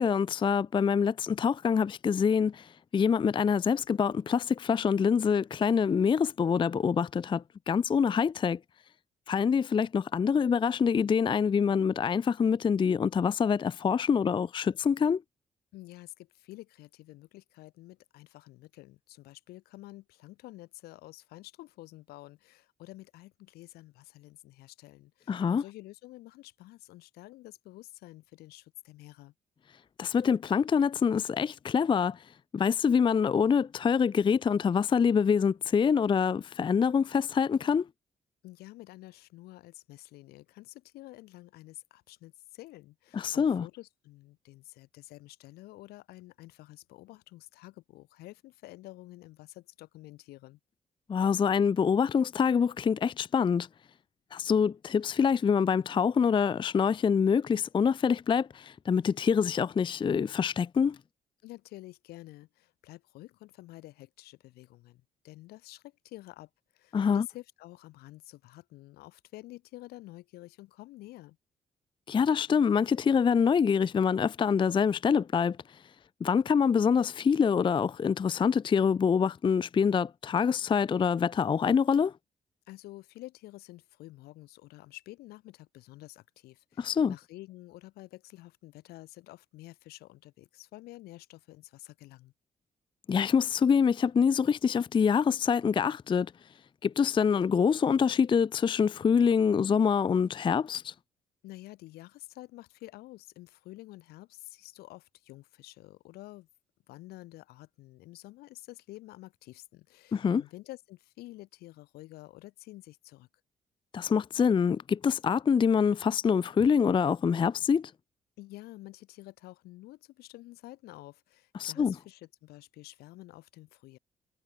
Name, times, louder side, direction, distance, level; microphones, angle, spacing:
voice 1, 0.0-8.6 9.3-15.2 25.3-25.6 30.0-32.2 32.5-37.9 43.1-43.7 51.1-53.7 54.3-61.0 66.9-67.3 72.1-75.6 76.2-82.1 86.8-87.2 93.1-96.3 96.8-100.9 110.1-110.4 113.9-117.9 121.6-121.9, left 6 dB, 30° left, 0.4 m, -25 dB
voice 2, 15.7-29.3 38.4-50.6 61.4-71.4 82.7-92.3 101.4-106.5 106.9-113.3 118.4-124.0, left 18 dB, 85° left, 3.0 m, -49 dB
hypercardioid pair, 50°, 16 cm